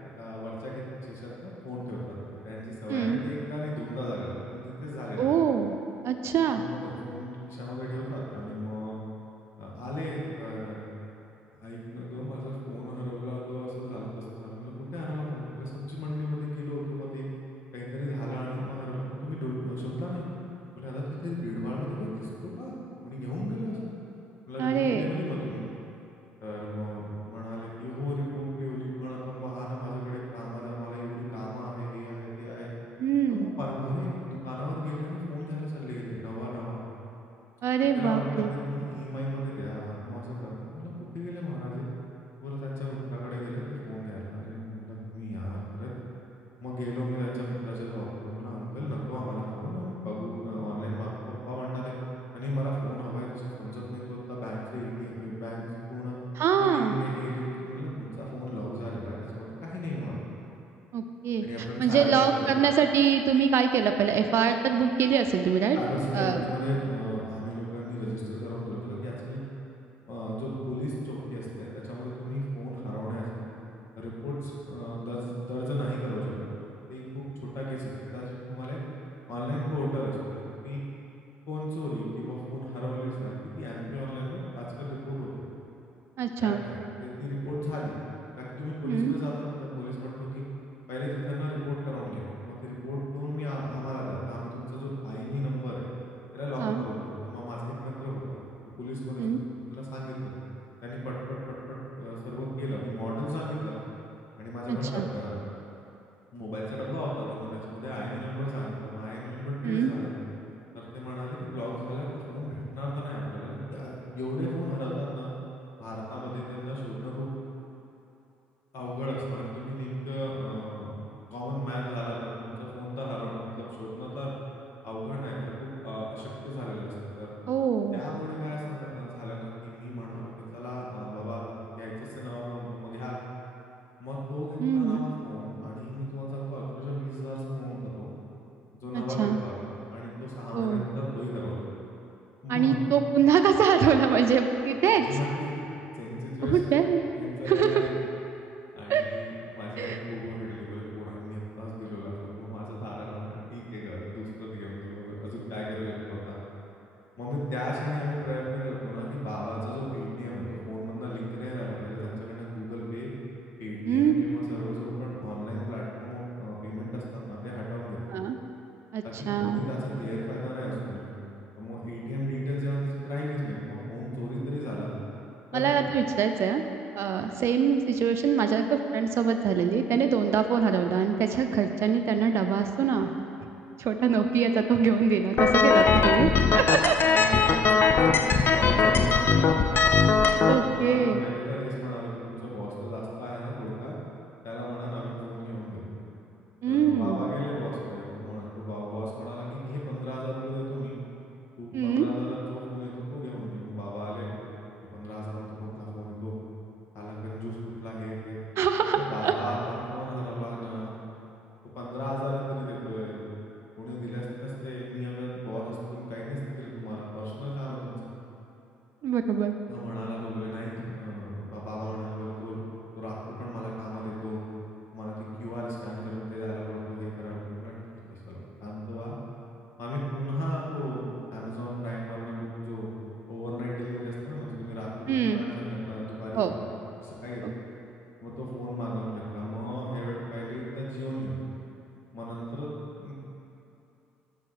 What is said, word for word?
अ, वरच्या किचनच्या फोन ठेवतात. त्यांची सवय आणि हं. ते एकदा नाही दोनदा झालेलं. तर तिथेच झालेलं. ओह! अच्छा. फोनमध्येच. फोन खिशामध्ये ठेवतात आणि मग अ, आले तर आई म्हणे, "माझा फोन हरवला गं, असं झालं, तसं झालं." म्हटलं, "कुठे हरवला फोन?" म्हटलं, "सब्जी मंडीमध्ये गेलो होतो. मग ते काहीतरी झालं आणि मग हरवला." म्हटलं, "तुम्ही ड शोधला नाही?" बोलले, "आता तिथे भीडभाडमध्ये काही दिसतो का? कोणी घेऊन गेलं असेल." म्हटलं, "रिपोर्ट अरे! ठेवली मग तुम्ही?" तर मग म्हणाले, की "हो, रिपोर्ट ठेवली. पण आता पहा ना, माझ्याकडे कामाला मला एवढी कामं आहे, हे आहे, ते आहे." तर हं. मग पर अरे, दुकानावर गेले आणि फोन घ्यायला चालले गेले नवा-नवा. तर अरे त्याला वाटलं, बापरे! "अरे, तुम्ही ई-एम-आयमध्ये द्या." मग असं करा. म्हटलं, "कुठे गेले महाराज हे?" बोलला, "त्यांच्या मित्राकडे गेले ते फोन घ्यायला." अरे, म्हटलं, "तुम्ही यार खरंच." मग गेलो मी त्यांच्या मित्राच्या इथे ऑफिसवर. म्हटलं, "अंकल नको आम्हाला फोन. आम्ही बघू ऑनलाईन मागवू." पप्पा म्हणतात, "नाही मला फोन हवा आहे." त्याच्या समजत नाही तो आता बँकचं एटी बँकचं पूर्ण हां. पिन हे लिंक म्हणलं, "तुमचा फोन लॉक झालेला आहे. त्याच्यामध्ये काही नाही होणार." ओके. आणि आपण म्हणजे सायबर लॉक कॅफेला करण्यासाठी तुम्ही काय केलं पहिलं? एफ-आय-आर तर बुक केली असेल तुम्ही राइट? सायबर अ, सिक्युरिटीमध्ये अ, आम्ही लोकांनी रजिस्टर करून ठेवलं होतं. का की आजकाल अ, जो पोलीस चौकी असते त्याच्यामध्ये तुम्ही फोन हरवण्याचा रिपोर्ट्स अ, दर्ज दर्ज नाही करू शकत. ते खूप छोटा केस असतो. त्यासाठी तुम्हाला एक ऑनलाईन पोर्टल असतो. तर तुम्ही फोन चोरी किंवा फोन हरवले झाले, की ती एम-पी ऑनलाईनवर आजकाल रिपोर्ट होते. अच्छा. काय काय ते ती रिपोर्ट झाली. का की तुम्ही हं. पोलिसकडे जातात तर पोलीस म्हणतो, की पहिले तिथे ना रिपोर्ट करून घ्या. मग ती रिपोर्ट तुम्ही आ आम्हाला द्या. तर आम्ही तुमचा जो आय-बी नंबर आहे, त्याला लॉक हां. करून देऊ. तर मग माझा एक मित्र होता. तो पोलिसमध्येच हं. होता. तर त्याला सांगितलं. त्यांनी पटपट, पटपट अ, सर्व केलं. मी मॉडेल सांगितलं आणि माझ्याकडे अच्छा. ड अ, मोबाईलचा डब्बा होता. तर मी त्याच्यामध्ये आय-बी नंबर सांगितला. मग आय-बी नंबर ट्रेस हं. झाला. तर ते म्हणाले, की ब्लॉक झालाय तर फोन भेटणार तर नाही आपल्याला. का की आ एवढे फोन हरवतात ना, भारतामध्ये त्यांना शोधणं खूप अवघड असतं आणि तुम्ही नेमकं अ, कॉमन मॅन झाला तर तुमचा फोन तर हरवणं मतलब शोधणं तर अवघड नाही तर खूप अ, अशक्य झालेलं असतं. तर ओह! त्यामुळे काय असं अ, झालं ना, की मी म्हणालो, की "चला अ, बाबा आता घ्यायचंच आहे नवा फोन तर मग घ्या." मग तो घेतला हं. नवा फोन आणि मी तुम्हाला सांगतो अक्षरशः वीस हजार चा फोन होता तो, जो नवा अच्छा. घेतला होता आणि तो सहा हो. महिन्यानंतर तोही हरवला. आणि मग तो पुन्हा कसा हरवला म्हणजे तिथेच? जागेवरती सेम ओह सिच्युएशन, डॅम! सेम सर्व काही. आणि माझी आई खूप ओरडली. बोले, "पोरा मी आत्ताच दिलेला फोन." मग माझा दादा म्हणाला, "ठीक आहे गं, आता दुसराच घेऊन देऊ. आता अजून काय करू शकतो आता?" मग मी त्या क्षणी आम्ही प्रयत्न करतो ना, की बाबाचा जो पेटीएम आहे, तो फोनमधनं लिंक नाही झाला पाहिजे. त्यांच्याकडनं Google Pay, पेटीएम हं. किंवा सर्व जो पण online platform of a, payment असतात ना, ते हटवून घेतले. हां. ताकी अच्छा. कोणी त्याचा गैरफायदा नाही उचलू शकत. तर मग एटीएम डिटेल्स जेव्हा त्याच्यात राहिलीच नाही, मग फोन चोरी तरी झाला. तर मला आता विचारायचं आहे अ, सेम सिच्युएशन माझ्या एका फ्रेंडसोबत झालेली. त्याने दोनदा फोन हरवला आणि त्याच्या घरच्यांनी त्यांना डबा असतो ना, छोटा Nokiaचा तो घेऊन दिला. तसं केलत का तुम्ही? नाही, असं नाही. माझा बॉस आहे ना, असं नाही करत. ओके. त्यांनी तर हेच म्हणाले, की "तुमचा बॉस तर जास्त आहे ना डोका, त्याला म्हणा नवीन फोन घेऊन देतो." तर मग हं. बाबा गेले बॉसकडे. तो म्हण तो बॉ बॉस म्हणाला, की "घे पंधरा हजार रुपये देतो मी. तू हं. पंधरा हजार त जो फोन येतो तो घेऊन घे." मग बाबा आले, की पंधरा हजार मध्ये कोणता फोन येतो? साला कंजूस कुठला हे ते. म्हटलं, "बाबा पण फोन हरवला ना. तो पंधरा हजार तरी देतोय. कोणी दिले असते नसते. मी अगर बॉस असतो तर मी काही नसतं केलं तुम्हाला. पर्सनल काम आहे तुमचं." बरोबर. तो म्हणाला, तो बोले, "नाही तू" अ, बाबा म्हणाले, बोले, "तो तो रात्री पण मला कामाला येतो. मला ते क्यूआर स्कॅन करून ते द्यायला पडतो, हे करायला पडतो." म्हटलं, "ठीक आहे, चलो शांत व्हा." आम्ही पुन्हा तो Amazon Primeवरनं बुक जो ओव्हरनाईट डिलिव्हरी असते ना, म्हणजे तुम्ही रात्री बुक हं. करा आणि संध्या अ, दुपारी हो. येतो. सकाळी हो. येतो. मग तो फोन मागवून घेतला. मग एव पहिले एकदा Jioने. मग नंतर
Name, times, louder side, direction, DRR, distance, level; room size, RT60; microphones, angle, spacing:
voice 1, 0.2-5.3 6.5-9.0 9.6-10.8 11.6-17.2 17.7-20.2 20.8-22.8 23.0-23.9 24.5-25.6 26.4-32.7 33.3-36.8 37.8-41.9 42.4-45.9 46.6-51.9 52.3-56.2 56.6-60.2 61.4-62.5 65.7-69.4 70.1-73.4 74.0-76.5 76.9-78.8 79.3-80.2 80.6-80.8 81.5-85.3 86.4-88.0 88.4-90.4 90.9-95.8 96.3-98.2 98.8-100.3 100.8-103.8 104.4-105.4 106.3-110.1 110.7-115.3 115.8-117.3 118.7-121.0 121.3-124.3 124.8-127.3 127.9-133.2 134.0-138.1 138.7-141.6 142.4-142.8 144.8-145.6 145.9-146.8 147.2-148.0 148.7-156.4 157.2-163.1 163.6-168.0 169.0-171.1 171.6-174.9 175.5-175.9 187.0-189.7 190.5-194.0 194.4-195.9 196.7-201.0 201.6-204.4 204.9-206.3 206.9-208.4 208.9-211.0 211.7-213.2 213.8-218.1 219.7-222.6 223.0-224.4 224.9-227.7 228.1-229.1 229.8-232.9 233.3-236.7 237.0-237.4 238.2-241.3 242.1-242.7 243.0-243.1, equal, 65° left, -4 dB, 2.0 m, -35 dB
voice 2, 5.2-5.8 6.0-6.6 24.6-25.1 33.0-33.5 37.6-38.5 56.4-57.0 60.9-61.5 61.8-65.8 66.1-66.4 86.2-86.6 88.8-89.1 96.6-96.8 99.2-99.4 104.7-105.1 109.6-109.9 127.5-128.0 134.6-135.0 138.9-139.4 140.5-140.8 142.5-145.1 146.4-147.0 147.5-147.8 148.9-149.0 149.8-150.0 163.8-164.2 168.1-168.4 168.9-169.6 175.5-176.6 177.0-183.1 183.8-187.0 190.3-191.2 196.6-197.2 201.7-202.1 208.6-209.3 219.0-219.5 235.1-235.4 236.3-236.5 237.4-237.5, right 7 dB, 60° right, 7 dB, 0.5 m, -24 dB
sound 1, 185.4-190.5, left 5 dB, 50° left, 0.5 m, -21 dB
7.5 x 4.9 x 6.5 m, 2.9 s
hypercardioid pair, 60°, 5 cm